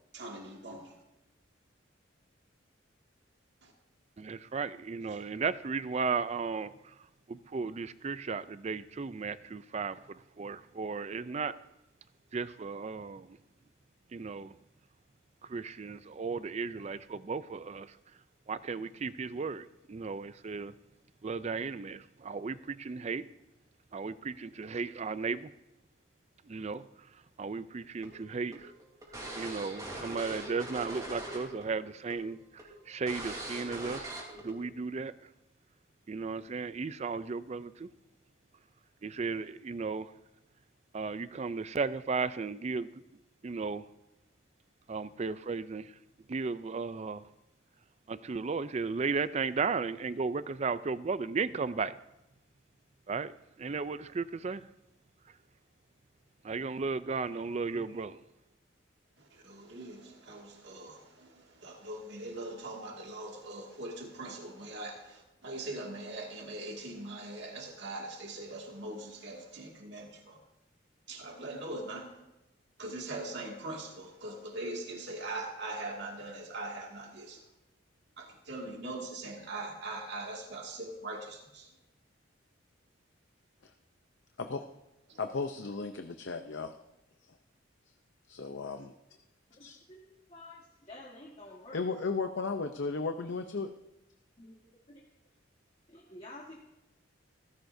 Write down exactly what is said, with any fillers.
trying to debunk it. That's right, you know, and that's the reason why um, we pulled this scripture out today too, Matthew five forty-four. For it's not just for um, you know Christians or the Israelites, for both of us. Why can't we keep His word? You know, it says, "Love thy enemies." Are we preaching hate? Are we preaching to hate our neighbor? You know, are we preaching to hate, you know, somebody that does not look like us or have the same shade of skin as us? Do we do that? You know what I'm saying? Esau is your brother too. He said, you know, uh, you come to sacrifice and give, you know, um, paraphrasing, give uh, unto the Lord. He said, lay that thing down and, and go reconcile with your brother and then come back. Right? Ain't that what the scripture say? How you gonna love God and don't love your brother? Sure it is. I was, uh, y'all know me, they love to talk about the laws of uh, forty-two principles. May I, how you say that, man? M A A T, my ad. That's a goddess. They say that's where Moses got his Ten Commandments from. I'm like, no, it's not. Because it's had the same principle. Because but they it say, I, I have not done this, I have not this. I can tell you, notice it's saying, I, I, I. That's about self-righteousness. I, po- I posted the link in the chat, y'all. So, um... That link don't work. It, wor- it worked when I went to it. It worked when you went to it?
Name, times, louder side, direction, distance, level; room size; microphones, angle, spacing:
voice 1, 0.1-0.9 3.6-3.7 5.1-5.2 57.2-58.0 59.2-70.4 71.1-72.2 72.8-77.4 78.2-81.7 85.1-85.2, right 2 dB, 60° right, 2.2 m, -42 dB
voice 2, 4.2-6.9 7.3-11.5 12.3-13.4 14.1-14.6 15.5-17.9 18.5-20.7 21.2-23.3 23.9-25.5 26.5-26.9 27.4-28.7 29.4-34.1 34.4-35.1 36.1-37.9 39.0-40.1 40.9-42.9 43.4-43.8 44.9-45.9 46.3-47.2 48.1-51.9 53.1-54.7 56.4-58.2, right 4 dB, 35° right, 0.4 m, -35 dB
sound 1, 28.0-31.6 31.9-32.1 32.6-32.7 33.1-34.5, right 1 dB, 20° right, 3.4 m, -41 dB
voice 3, 85.2-86.7 87.2-87.3 88.3-88.9 89.6-89.8 91.7-93.7, left 4 dB, 65° left, 0.7 m, -35 dB
voice 4, 89.5-91.8 93.2-93.3 94.4-95.0 95.9-96.6, left 1 dB, 30° left, 1.5 m, -50 dB
17.0 x 15.5 x 2.7 m
head